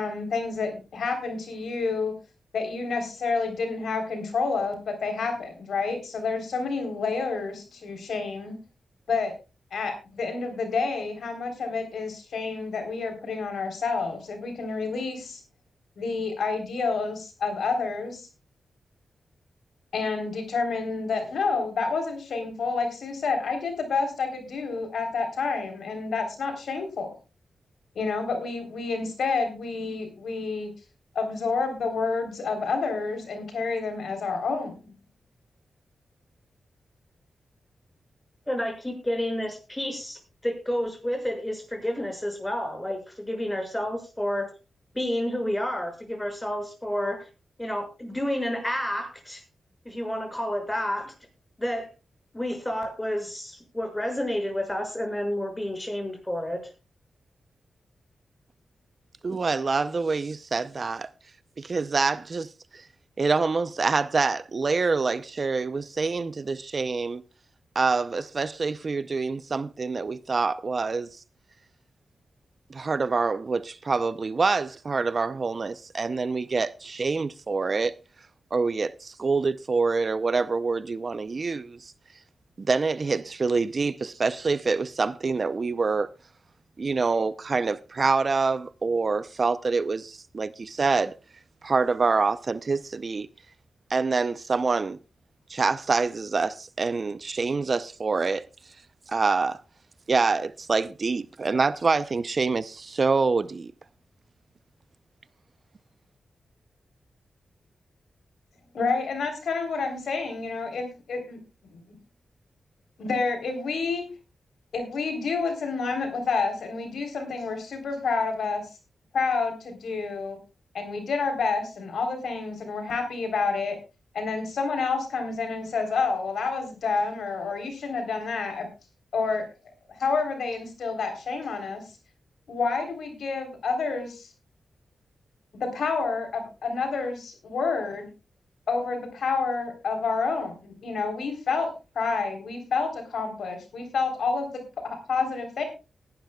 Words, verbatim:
um, things that happen to you that you necessarily didn't have control of, but they happened, right? So there's so many layers to shame, but at the end of the day, how much of it is shame that we are putting on ourselves? If we can release the ideals of others and determine that, no, that wasn't shameful. Like Sue said, I did the best I could do at that time, and that's not shameful, you know, but we, we instead, we, we absorb the words of others and carry them as our own. And I keep getting this piece that goes with it is forgiveness as well, like forgiving ourselves for being who we are, forgive ourselves for, you know, doing an act, if you want to call it that, that we thought was what resonated with us, and then we're being shamed for it. Ooh, I love the way you said that, because that just, it almost adds that layer, like Sherry was saying, to the shame of, especially if we were doing something that we thought was part of our, which probably was part of our wholeness, and then we get shamed for it, or we get scolded for it, or whatever word you want to use, then it hits really deep, especially if it was something that we were, you know, kind of proud of, or felt that it was, like you said, part of our authenticity, and then someone chastises us and shames us for it. Uh, yeah, it's like deep. And that's why I think shame is so deep. Right, and that's kind of what I'm saying, you know, if, if there, if we, if we do what's in alignment with us, and we do something we're super proud of us, proud to do, and we did our best and all the things, and we're happy about it, and then someone else comes in and says, oh, well, that was dumb, or, or you shouldn't have done that, or however they instill that shame on us, why do we give others the power of another's word over the power of our own? You know, we felt pride, we felt accomplished, we felt all of the positive things.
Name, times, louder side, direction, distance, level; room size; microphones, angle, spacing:
voice 1, 0.0-2.1 2.5-8.6 9.1-9.3 9.7-15.4 16.0-18.3 19.9-27.1 28.0-30.7 31.2-34.9 108.7-111.4 113.0-114.0 114.7-118.7 119.1-120.4 120.7-123.8 124.1-128.7 129.1-129.4 130.0-131.9 132.5-134.3 135.6-138.1 138.7-145.6, left 4 dB, 80° left, 3.6 m, -29 dB
voice 2, 38.5-44.5 44.9-47.3 47.6-49.4 49.8-51.1 51.6-51.9 52.3-56.7, left 1 dB, 15° left, 6.3 m, -30 dB
voice 3, 59.2-61.1 61.6-62.8 63.2-67.2 67.8-71.1 72.7-77.9 78.5-81.9 82.6-86.1 86.8-91.2 91.6-93.3 93.9-95.0 95.5-98.4 99.1-99.6 100.1-103.7, right 4 dB, 50° right, 0.6 m, -26 dB
19.5 x 11.5 x 2.3 m
cardioid pair, 65°, 0 cm